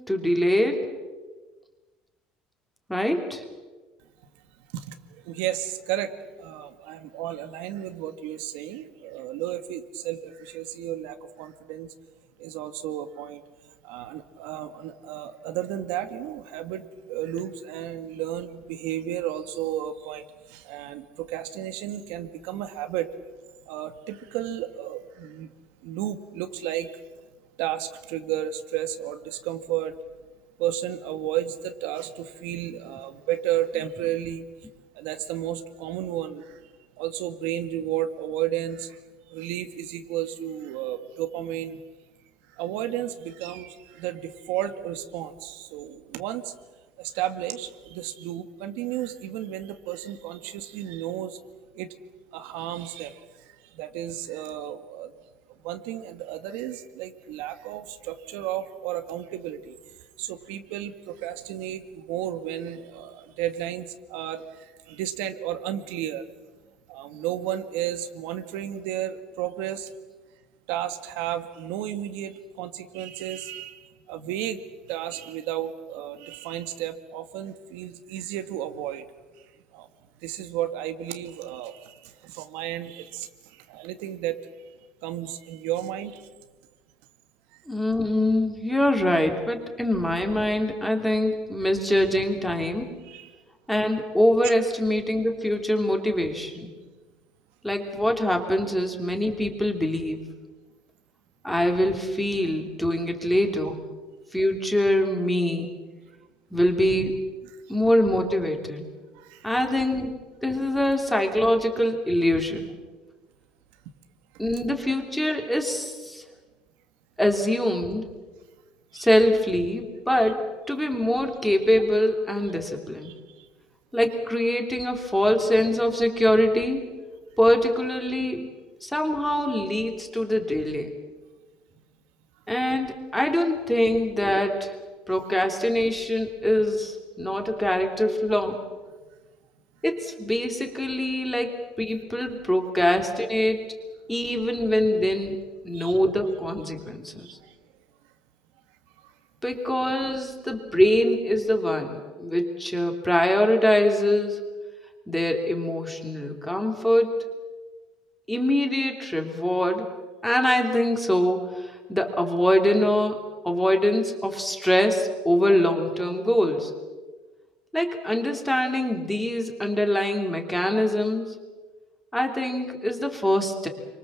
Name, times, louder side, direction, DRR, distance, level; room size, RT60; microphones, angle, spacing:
voice 1, 0.1-0.8 2.9-3.4 87.7-92.9 93.7-96.7 97.6-100.2 101.4-103.8 104.3-105.7 106.5-107.3 107.7-108.9 109.4-110.1 110.4-112.7 114.4-116.2 117.2-118.1 118.9-123.1 123.9-126.8 127.4-128.5 128.8-130.9 132.5-134.7 135.1-138.6 139.8-143.7 144.1-145.4 145.6-147.3 149.4-154.4 155.1-157.2 158.3-160.0 160.2-166.7 167.7-171.4 172.1-173.7, left 1 dB, ahead, 3 dB, 3.1 m, -24 dB
voice 2, 4.7-11.9 12.4-13.4 13.8-23.1 23.7-25.5 25.8-27.0 27.6-30.0 30.6-34.5 34.9-36.7 37.0-39.0 39.3-41.8 42.5-46.5 47.0-51.4 51.8-51.9 52.3-55.1 55.5-59.8 60.2-66.3 66.9-69.9 70.7-74.6 74.9-79.0 79.4-79.5 79.7-79.9 80.2-84.4 85.0-86.3 87.5-87.6 93.0-93.4 107.4-107.6 109.1-109.5 118.9-119.1 120.2-120.3 120.8-120.9 123.0-123.5 142.3-142.4 145.7-145.9 147.1-147.6 149.0-149.1, right 12 dB, 85° right, 8 dB, 1.9 m, -33 dB
27.5 x 25.0 x 7.6 m, 1.3 s
cardioid pair, 165°, 3 cm